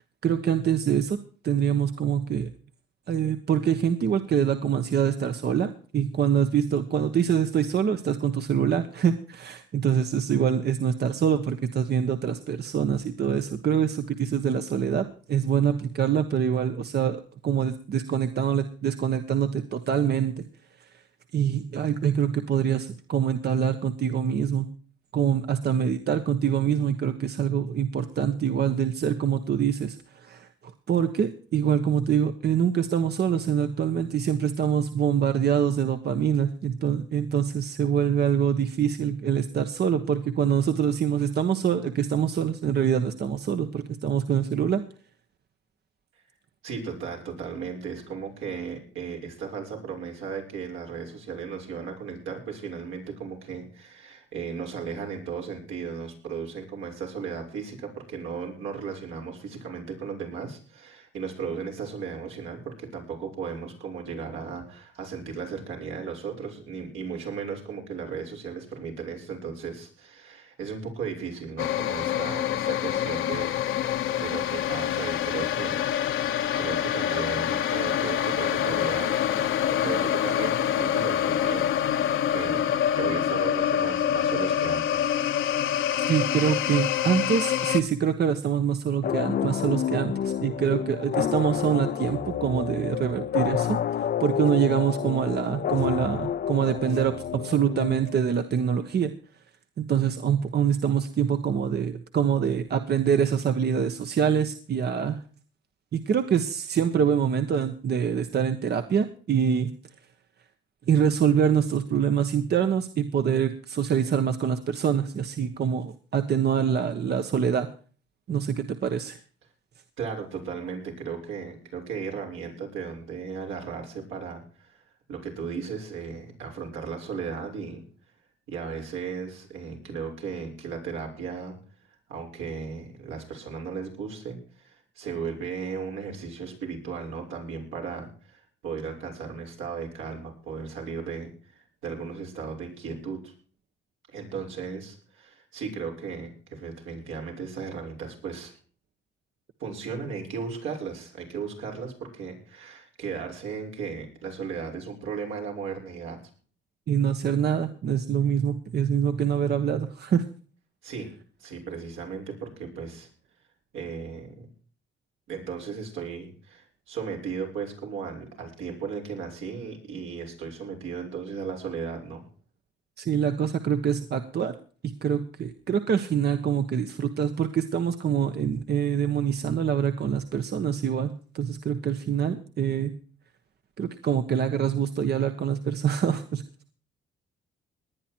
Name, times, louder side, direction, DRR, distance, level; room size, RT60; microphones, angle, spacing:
voice 1, 0.2-1.2 1.4-2.5 3.1-20.5 20.8-20.9 21.3-24.7 25.1-44.8 86.0-99.1 99.8-105.2 105.9-109.7 110.9-117.7 118.3-119.2 156.9-160.2 173.0-174.5 174.8-182.9 183.8-186.4, right 8 dB, 55° right, 8 dB, 1.3 m, -25 dB
voice 2, 46.6-75.8 76.5-79.2 79.8-81.7 82.3-85.1 120.0-124.8 125.1-127.8 128.5-131.6 132.1-143.3 144.1-148.6 149.6-156.2 160.8-161.1 161.4-163.1 163.7-164.5 165.3-172.2, right 6 dB, 85° right, 0 dB, 6.4 m, -36 dB
sound 1, 71.6-87.8, left 10 dB, 80° left, 1.4 m, -26 dB
sound 2, 89.0-98.5, left 9 dB, 50° left, 0.7 m, -29 dB
19.5 x 10.5 x 4.6 m, 0.41 s
cardioid pair, 90°, 20 cm